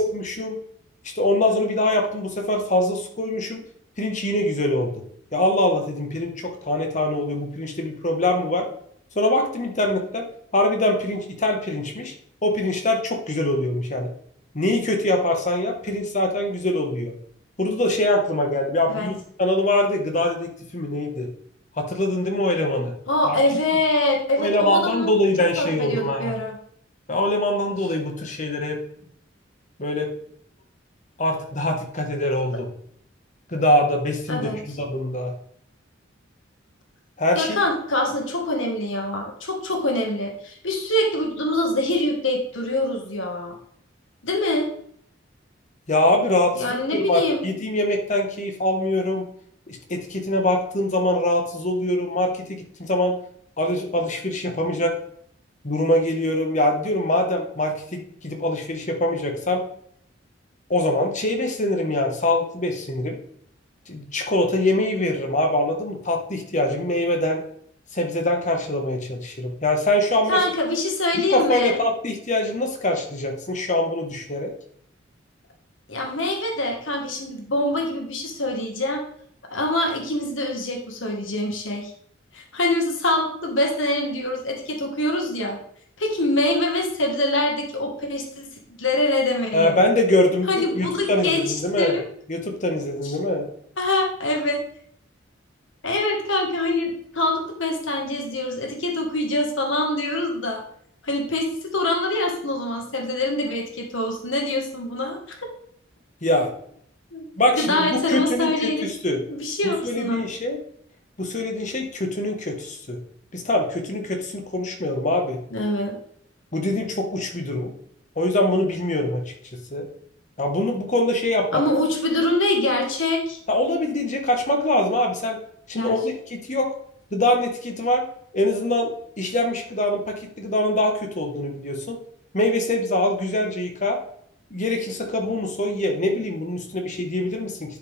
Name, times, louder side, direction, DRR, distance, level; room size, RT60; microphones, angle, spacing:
voice 1, 0.1-0.6 1.2-3.6 4.0-5.0 5.3-8.7 9.1-10.3 10.5-12.1 12.4-14.1 14.5-17.1 17.6-19.1 19.4-21.3 21.8-22.9 23.2-23.3 24.4-26.3 27.1-28.8 29.8-30.1 31.2-32.7 33.5-35.3 37.2-37.6 45.9-49.3 49.7-53.2 53.6-55.0 55.6-59.6 60.7-63.1 63.9-67.4 67.9-70.4 71.3-74.5 89.5-90.5 90.7-92.0 92.3-93.5 106.2-106.5 107.4-109.2 109.6-110.6 111.2-113.0 113.3-115.4 116.5-117.7 118.2-119.2 119.7-119.9 120.4-121.6 123.5-125.4 125.7-126.7 127.1-128.0 128.3-128.9 129.2-132.0 132.3-134.0 134.5-137.8, left 1 dB, 40° left, 3 dB, 1.5 m, -23 dB
voice 2, 23.1-25.1 25.6-26.6 34.3-34.8 37.3-43.5 44.2-44.7 46.5-47.4 70.3-71.8 75.9-79.0 79.5-81.9 82.3-85.6 86.0-88.5 88.8-89.8 90.5-92.0 93.0-93.1 93.8-94.6 95.8-100.6 101.0-105.2 107.1-108.9 109.3-110.3 115.5-116.0 121.5-123.4 125.7-126.0, left 1 dB, 80° left, 1 dB, 1.7 m, -24 dB
11.0 x 5.0 x 3.5 m, 0.65 s
head